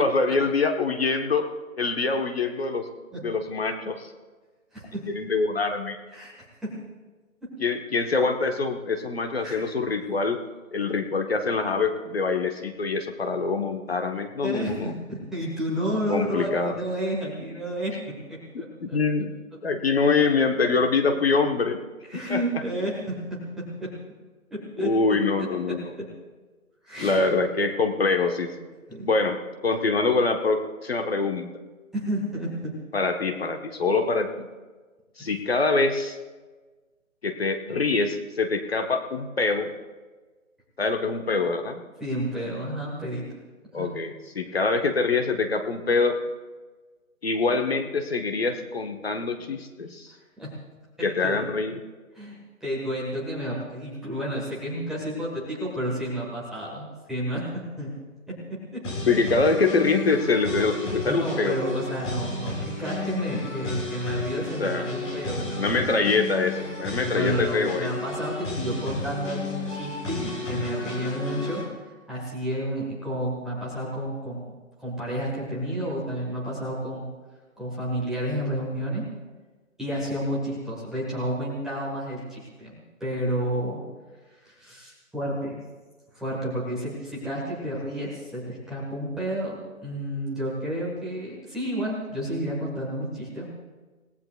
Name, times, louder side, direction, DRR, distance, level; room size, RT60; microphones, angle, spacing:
voice 1, 0.0-1.5 1.8-2.9 3.2-4.1 5.1-6.0 7.6-10.4 10.7-15.0 16.1-16.8 18.8-19.3 19.6-21.8 22.3-22.4 24.8-25.9 27.0-28.6 29.0-31.5 32.9-34.5 35.2-36.2 37.2-39.7 40.8-41.8 43.7-46.2 47.2-50.1 51.0-51.8 59.1-61.6 64.6-64.9 65.6-67.9, left 4 dB, 45° left, 5 dB, 1.2 m, -24 dB
voice 2, 4.7-5.1 6.1-6.3 6.6-6.8 9.4-9.6 10.0-10.1 14.4-19.0 22.1-23.9 24.5-25.8 26.8-27.2 28.9-29.1 31.9-32.7 42.0-43.2 43.7-43.9 50.4-50.5 51.0-51.4 52.1-57.5 57.8-57.9 58.3-58.8 61.1-66.1 67.1-71.6 72.1-74.5 74.8-77.1 77.6-79.0 79.8-82.7 83.0-83.8 84.4-85.6 86.1-93.5, equal, ahead, -7 dB, 1.4 m, -31 dB
sound 1, 58.8-71.6, left 3 dB, 20° left, 5.6 m, -33 dB
28.0 x 18.0 x 2.3 m, 1.3 s
figure-of-eight pair, 155°, 43 cm